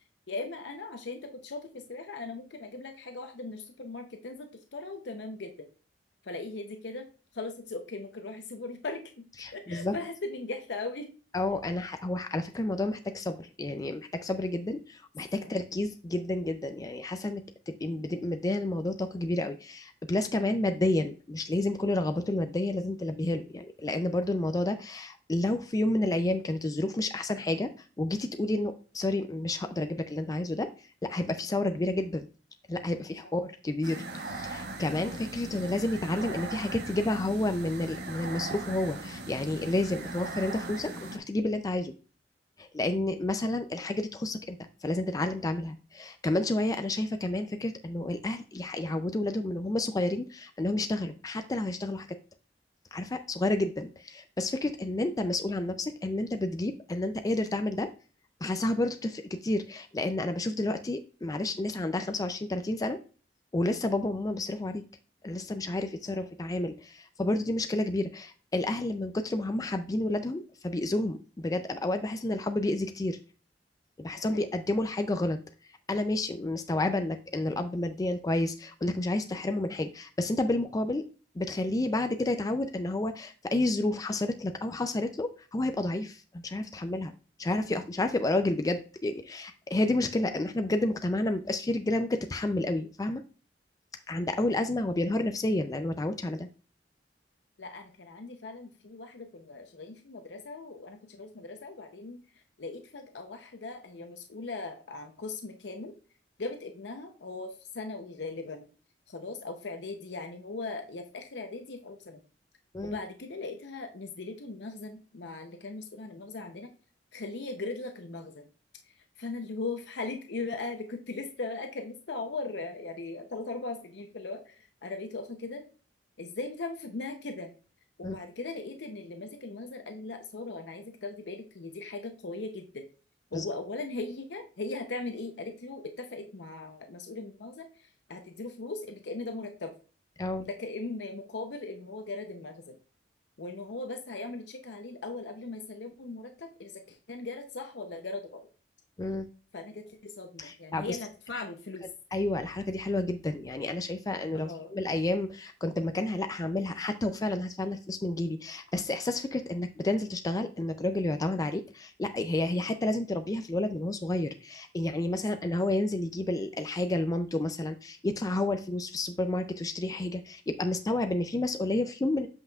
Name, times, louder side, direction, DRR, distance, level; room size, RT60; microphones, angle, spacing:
voice 1, 0.3-5.7 6.2-7.1 7.3-11.1 15.4-15.5 35.1-35.2 74.2-74.5 94.5-94.6 97.6-105.9 106.4-108.7 109.1-112.2 112.8-116.7 117.1-118.5 118.8-125.7 126.2-127.5 128.0-132.8 133.3-139.7 140.4-142.8 143.4-148.4 149.5-151.9 154.3-154.8, left 3 dB, 80° left, 5 dB, 0.7 m, -39 dB
voice 2, 9.4-9.9 11.3-27.7 28.0-32.2 32.7-41.9 42.6-52.1 52.9-57.9 58.4-63.0 63.5-64.8 65.2-73.2 74.0-75.4 75.9-81.0 81.4-87.1 87.4-93.2 94.1-96.5 112.7-113.0 128.0-128.2 133.3-133.4 140.2-140.5 149.0-149.3 150.4-151.0 152.1-172.3, left 2 dB, 20° left, 8 dB, 0.4 m, -30 dB
sound 1, 33.8-41.2, right 2 dB, 65° right, 0.9 m, -39 dB
8.0 x 5.5 x 2.3 m, 0.37 s
head